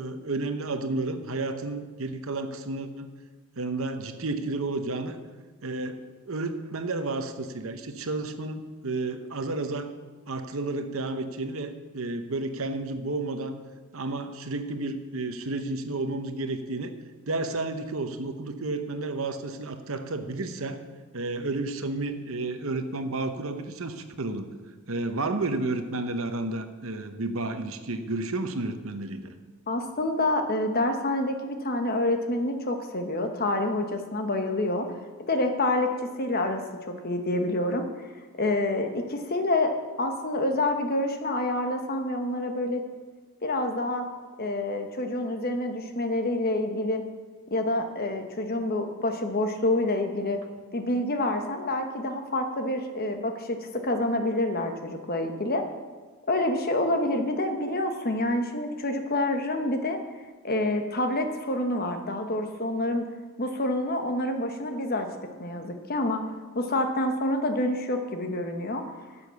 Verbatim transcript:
önemli adımların hayatın geri kalan kısmında ciddi etkileri olacağını e, öğretmenler vasıtasıyla işte çalışmanın e, azar azar artırılarak devam edeceğini ve e, böyle kendimizi boğmadan ama sürekli bir e, sürecin içinde olmamız gerektiğini dershanedeki olsun, okuldaki öğretmenler vasıtasıyla aktartabilirsen, e, öyle bir samimi e, öğretmen bağı kurabilirsen süper olur. E, var mı öyle bir öğretmenlerle aranda e, bir bağ, ilişki? Görüşüyor musun öğretmenleriyle? Aslında e, dershanedeki bir tane öğretmenini çok seviyor. Tarih hocasına bayılıyor. Bir de rehberlikçisiyle arası çok iyi diyebiliyorum. E, ikisiyle aslında özel bir görüşme ayarlasam ve onlara böyle biraz daha e, çocuğun üzerine düşmeleriyle ilgili ya da e, çocuğun bu başı boşluğuyla ilgili bir bilgi versem belki daha farklı bir e, bakış açısı kazanabilirler çocukla ilgili. Öyle bir şey olabilir. Bir de biliyorsun yani şimdiki çocukların bir de e, tablet sorunu var. Daha doğrusu onların bu sorununu onların başına biz açtık ne yazık ki ama bu saatten sonra da dönüş yok gibi görünüyor.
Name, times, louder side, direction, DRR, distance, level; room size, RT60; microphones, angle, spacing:
voice 1, 0.0-3.1 3.6-5.2 5.6-9.9 10.3-13.6 13.9-17.0 17.3-20.8 21.1-24.5 24.9-29.3, right 2 dB, 60° right, 8 dB, 0.9 m, -31 dB
voice 2, 29.7-34.9 35.3-36.6 37.0-38.1 38.4-42.8 43.4-44.1 44.4-47.0 47.5-50.4 50.7-55.7 56.3-60.0 60.4-63.1 63.4-65.1 65.4-66.3 66.5-68.8, left 1 dB, 45° left, 6 dB, 1.1 m, -27 dB
11.0 x 7.0 x 6.9 m, 1.4 s
head